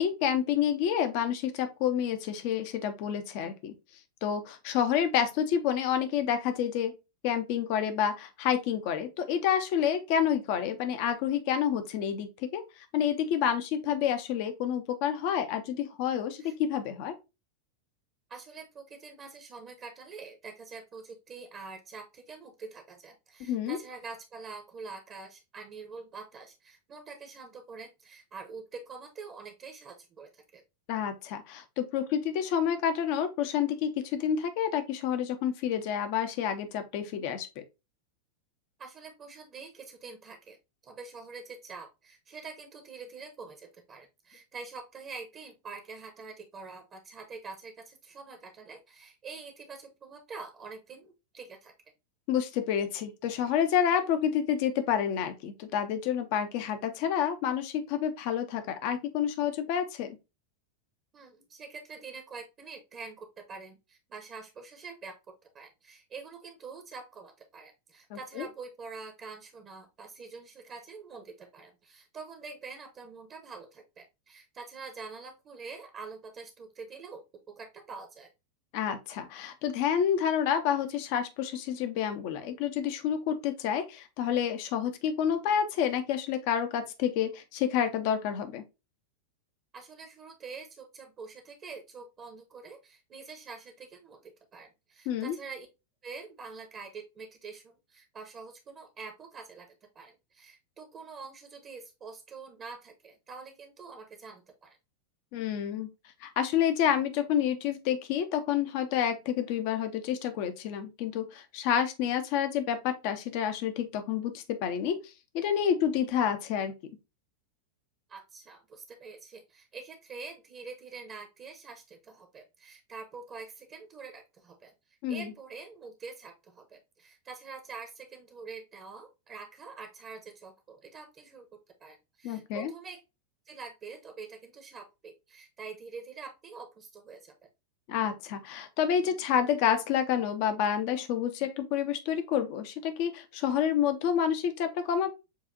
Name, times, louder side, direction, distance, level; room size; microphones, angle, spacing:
voice 1, 0.0-3.7 4.2-6.9 7.2-12.6 12.9-17.2 23.4-23.8 30.9-37.6 52.3-60.2 68.1-68.5 78.7-88.6 95.1-95.4 105.3-105.9 106.2-115.0 115.3-116.7 125.0-125.3 132.2-132.7 137.9-145.1, left 9 dB, 45° left, 0.7 m, -29 dB
voice 2, 18.3-30.6 38.8-40.6 40.8-51.7 61.1-65.2 65.5-77.2 77.6-78.3 89.7-95.7 96.0-104.8 118.1-131.5 131.8-133.0 133.5-137.3, right 4 dB, 25° right, 0.9 m, -46 dB
7.2 x 2.5 x 2.6 m
figure-of-eight pair, 90°, 0 cm